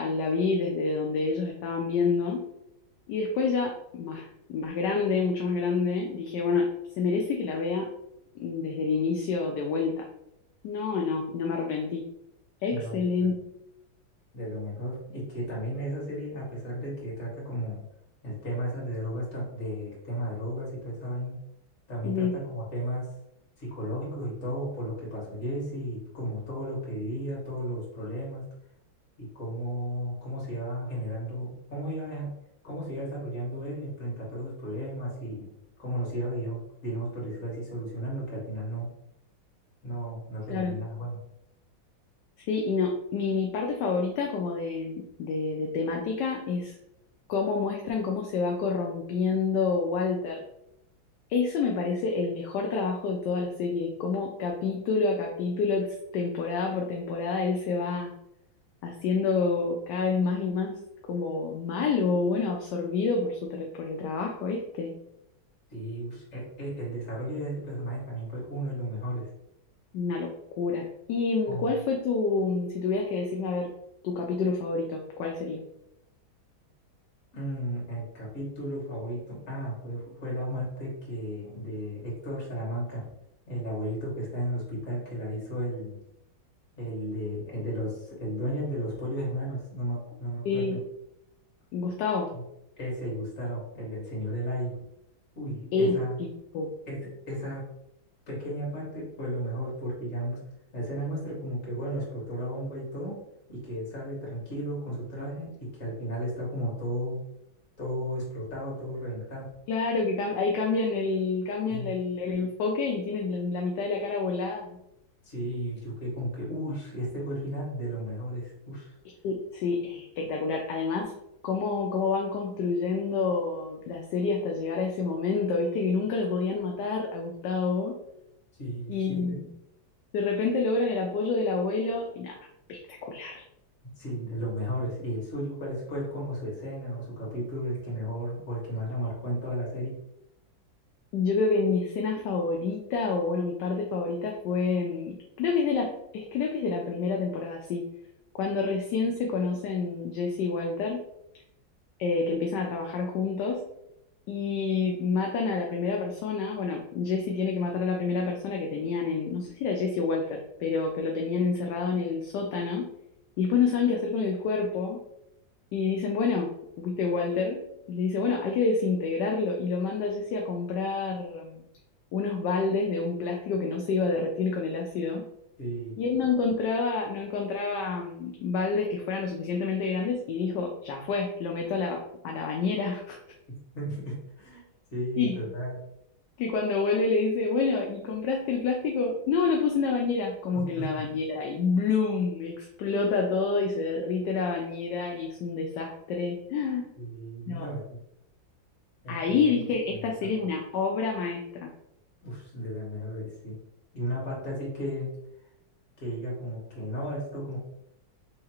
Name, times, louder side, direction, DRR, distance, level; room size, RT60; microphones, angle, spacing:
voice 1, 0.0-2.4 3.1-6.7 7.0-7.9 8.4-10.0 10.6-12.1 12.6-13.3 22.0-22.4 40.5-40.7 42.5-46.7 47.3-50.4 51.3-55.9 56.1-58.1 58.8-60.8 61.1-64.9 69.9-73.7 74.0-75.6 90.4-90.8 91.7-92.3 95.7-96.3 96.5-96.7 109.7-114.8 119.2-121.1 121.4-128.0 128.9-129.5 130.1-132.4 132.7-133.4 141.1-147.9 148.3-151.0 152.0-153.6 154.3-162.9 163.4-165.0 165.7-167.6 167.9-171.6 172.1-175.2 176.0-183.2 185.2-185.4 186.4-196.9 197.5-197.7 199.1-201.7, left 4 dB, 70° left, 1 dB, 1.1 m, -28 dB
voice 2, 12.7-13.3 14.3-17.8 18.2-21.3 21.9-23.1 23.6-28.4 29.2-32.3 32.6-35.5 35.8-38.9 39.8-41.2 65.7-69.3 71.5-71.8 77.3-83.1 83.5-86.0 86.8-90.8 92.3-92.4 92.8-94.8 95.4-96.2 96.9-97.0 97.3-97.6 98.3-100.4 100.7-103.1 103.5-107.2 107.8-109.4 111.7-111.9 115.2-118.9 128.6-129.4 133.9-139.9 175.6-175.9 183.5-184.6 184.9-185.8 190.5-191.0 197.0-197.8 199.0-199.4 202.2-203.5 203.9-205.1 206.0-207.6, equal, 40° left, -5 dB, 2.0 m, -34 dB
4.7 x 3.1 x 2.9 m, 0.80 s
omnidirectional pair, 2.1 m